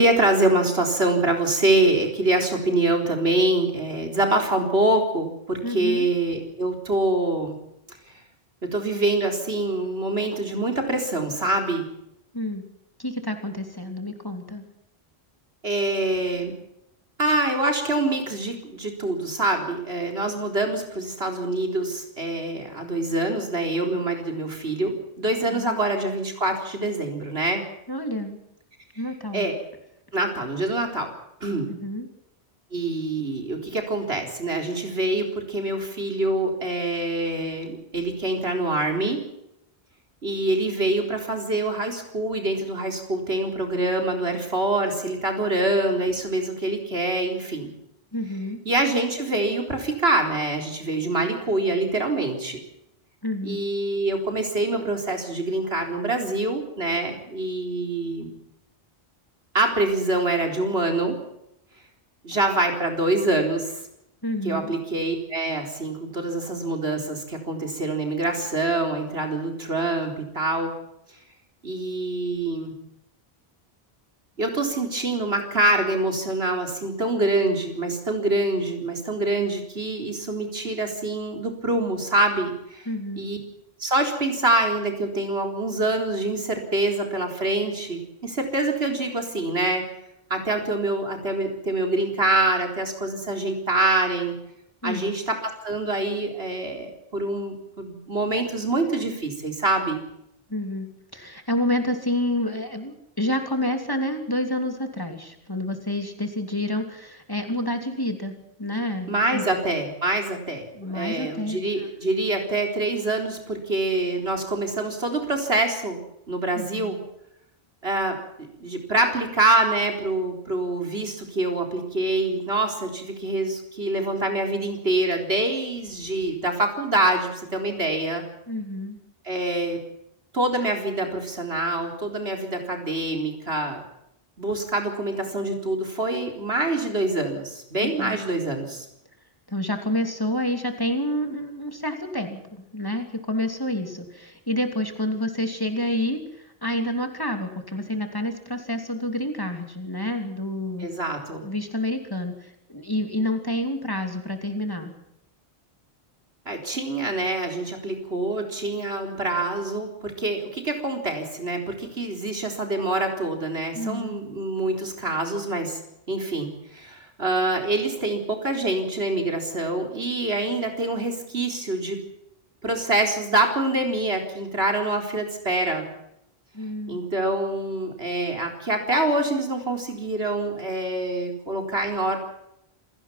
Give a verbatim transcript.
Queria trazer uma situação para você, queria a sua opinião também, eh, desabafar um pouco, Uhum. porque eu tô eu tô vivendo, assim, um momento de muita pressão, sabe. Hum. Que que tá acontecendo? Me conta. Eh, ah, eu acho que é um mix de de tudo, sabe. Eh, nós mudamos para os Estados Unidos, eh, há dois anos, né, eu, meu marido e meu filho. Dois anos Uhum. agora dia vinte e quatro de dezembro, né. Olha, Natal. É, Natal, no dia do Natal. Uhum. E o que que acontece, né, a gente veio porque meu filho, eh, ele quer entrar no Army, e ele veio para fazer o High School, e dentro do High School tem um programa do Air Force, ele tá adorando, é isso mesmo que ele quer, enfim. Uhum. E a gente veio para ficar, né, a gente veio de Malicuia, literalmente. Uhum. E eu comecei meu processo de green card no Brasil, né, e a previsão era de um ano, já vai para dois anos que eu Uhum. apliquei, né, assim, com todas essas mudanças que aconteceram na imigração, a entrada do Trump e tal. E eu tô sentindo uma carga emocional, assim, tão grande, mas tão grande, mas tão grande, que isso me tira, assim, do prumo, sabe. Uhum. E só de pensar ainda que eu tenho alguns anos de incerteza pela frente, incerteza que eu digo assim, né, até eu ter o meu até eu ter meu green card, até as coisas se ajeitarem, a Hum. gente tá passando aí, eh, por um por momentos muito difíceis, sabe. Uhum. É um momento, assim, eh, já começa, né, dois anos atrás, quando vocês decidiram, eh, mudar de vida, né. Mais até, mais até. Mais Eh, eu até. diri diria até três anos, porque nós começamos todo o processo no Uhum. Brasil, ah, de pra aplicar, né, para o para o visto que eu apliquei. Nossa, eu tive que res que levantar minha vida inteira, desde da faculdade, pra você ter uma ideia. Uhum. Eh, toda a minha vida profissional, toda a minha vida acadêmica, buscar documentação de tudo, foi mais de dois anos, bem mais Uhum. de dois anos. Então já começou aí, já tem um um um certo tempo, né, que começou isso. E depois quando você chega aí, ainda não acaba, porque você ainda tá nesse processo do green card, né, do Exato. visto americano. E e não tem um prazo para terminar. É, tinha, né, a gente aplicou, tinha um prazo, porque o que que acontece, né, por que que existe essa demora toda, né, são Uhum. muitos casos, mas enfim. Hã, eles têm pouca gente na imigração e ainda tem um resquício de processos da pandemia que entraram numa fila de espera. Hum. Então, eh, a que até hoje eles não conseguiram, eh, colocar em or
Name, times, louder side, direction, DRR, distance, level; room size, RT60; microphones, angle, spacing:
voice 1, 0.0-7.6 8.6-11.8 15.6-16.5 17.2-27.6 29.3-29.5 30.1-31.1 31.4-31.7 32.7-39.2 40.2-47.7 48.6-52.6 53.4-58.3 59.5-61.1 62.2-63.8 64.4-70.7 71.6-72.7 74.4-82.9 83.2-83.4 83.8-89.8 90.3-94.3 94.8-100.0 109.1-116.0 116.3-117.0 117.8-118.2 118.6-128.2 129.2-129.8 130.3-133.8 134.4-138.9 150.8-151.4 156.5-165.8 166.1-172.0 172.6-175.9 176.9-182.2, right 2 dB, 75° right, 3 dB, 4.4 m, -25 dB
voice 2, 5.6-6.1 12.3-12.6 13.0-14.6 25.4-25.7 27.9-28.4 29.0-29.5 31.7-32.1 48.1-48.6 53.2-53.6 64.2-64.7 82.9-83.3 94.8-95.1 100.5-109.4 110.7-111.9 116.5-116.9 128.5-129.0 137.8-138.2 139.5-150.9 151.4-154.9 163.7-164.2 176.5-177.0, left 1 dB, 20° left, 5 dB, 3.0 m, -29 dB
27.0 x 18.0 x 6.0 m, 0.80 s
omnidirectional pair, 1.0 m